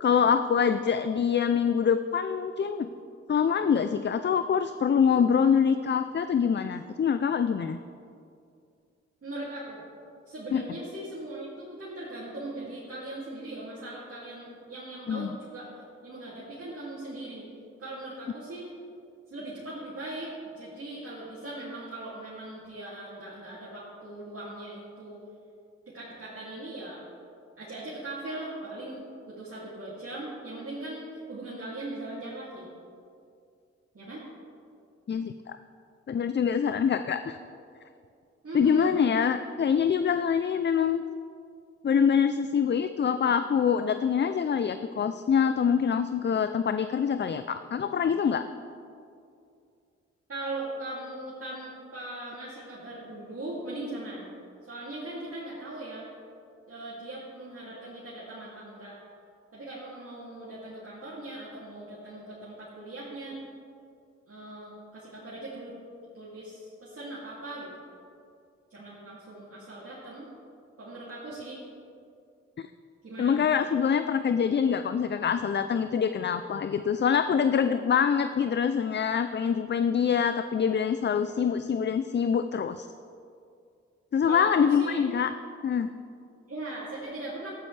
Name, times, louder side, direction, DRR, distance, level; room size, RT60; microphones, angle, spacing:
voice 1, 0.0-2.9 3.3-7.8 10.5-10.6 15.1-15.3 35.1-35.6 36.1-37.4 38.5-41.0 41.8-48.5 72.6-72.7 73.2-82.9 84.1-85.3 85.6-85.9, left 7 dB, 40° left, 10 dB, 0.4 m, -25 dB
voice 2, 9.2-9.8 10.3-15.7 16.0-17.4 17.8-18.7 19.3-25.2 25.9-27.0 27.6-32.7 33.9-34.2 38.4-38.9 50.3-54.3 54.7-56.1 56.7-59.0 59.5-63.4 64.3-65.7 66.1-67.9 68.7-70.3 70.8-71.6 73.0-73.4 84.3-85.0 86.5-87.5, right 2 dB, 50° right, -8 dB, 2.7 m, -39 dB
12.5 x 11.0 x 3.3 m, 2.4 s
cardioid pair, 50°, 29 cm